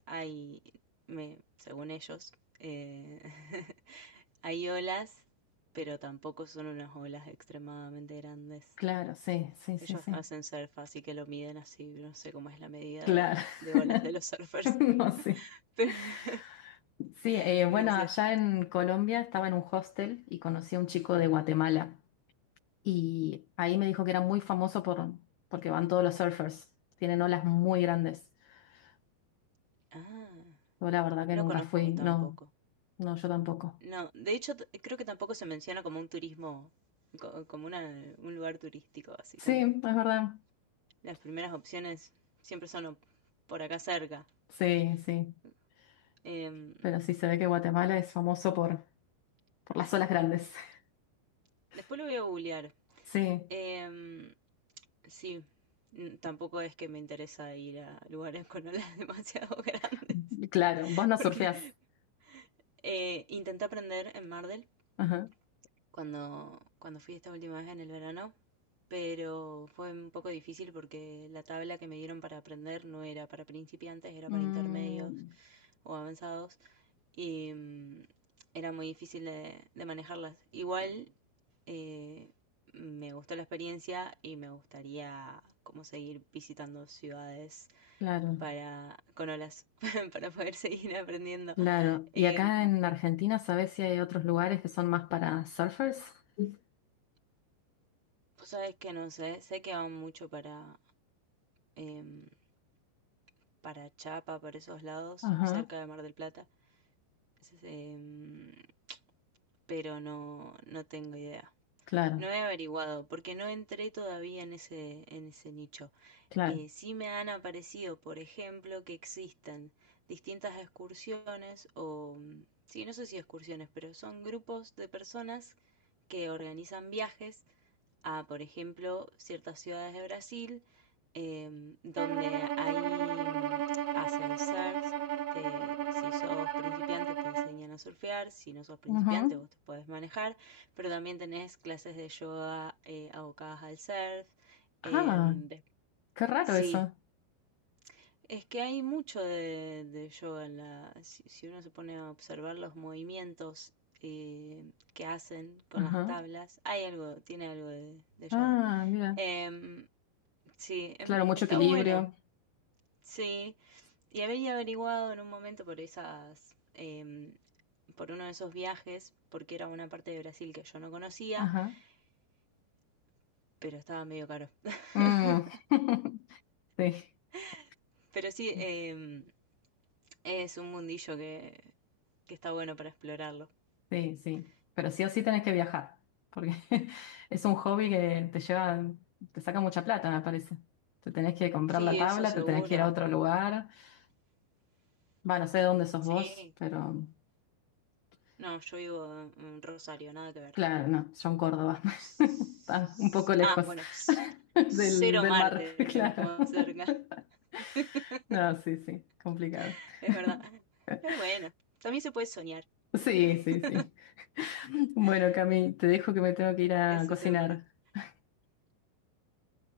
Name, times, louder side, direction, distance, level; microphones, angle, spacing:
voice 1, 0.1-0.6 1.1-2.3 2.6-5.2 5.7-8.7 9.8-13.3 13.6-14.7 15.4-16.5 17.3-18.1 29.9-30.6 31.3-32.5 33.8-36.7 37.1-39.6 41.0-42.1 42.4-43.0 43.5-44.2 46.2-46.9 51.7-53.1 53.5-54.3 55.0-55.5 55.9-60.2 60.8-61.7 62.2-62.5 62.8-64.7 66.0-68.3 68.9-76.7 77.2-78.1 78.5-81.1 81.7-82.3 82.7-88.0 88.4-92.7 98.4-100.8 101.8-102.3 103.6-106.5 107.5-108.6 108.9-109.0 109.7-111.5 111.9-125.5 126.1-127.4 128.0-130.6 131.1-133.6 133.9-134.9 135.3-145.6 146.5-146.8 147.9-153.7 154.0-158.5 159.2-159.9 160.6-161.2 161.5-162.1 163.1-166.4 166.7-167.4 168.0-171.8 173.6-175.4 177.3-177.7 178.1-179.3 180.2-181.7 182.3-183.5 191.7-192.9 196.1-196.5 198.4-200.6 202.0-202.2 203.0-203.1 203.4-204.2 204.7-206.9 207.6-208.4 209.5-210.6 211.0-211.5 211.8-212.6 213.6-213.9 215.0-215.2 216.9-217.6, right 3 dB, 30° right, 4.6 m, -40 dB
voice 2, 8.8-10.2 13.1-14.1 14.7-15.4 17.0-22.0 22.9-25.2 25.5-26.7 27.0-28.2 28.5-28.9 30.8-32.4 33.0-33.7 39.4-40.4 44.5-45.3 46.8-48.8 49.7-50.8 51.7-51.8 53.1-53.5 60.1-61.6 65.0-65.3 74.3-75.3 88.0-88.4 91.6-96.6 105.2-105.6 111.9-112.2 116.3-116.6 138.9-139.4 144.8-145.4 146.2-146.9 155.8-156.2 158.3-159.2 161.1-162.1 171.4-171.7 175.0-175.4 175.7-176.4 176.8-177.1 183.9-184.5 184.8-185.9 186.4-189.0 189.3-190.6 191.1-194.0 195.2-197.1 200.6-207.0 207.5-207.8 208.3-210.4 210.9-211.4 212.9-213.8 214.4-217.6 217.9-218.1, left 15 dB, 70° left, 2.8 m, -30 dB
Bowed string instrument, 132.0-137.6, right 13 dB, 70° right, 2.9 m, -34 dB
omnidirectional pair, 5.4 m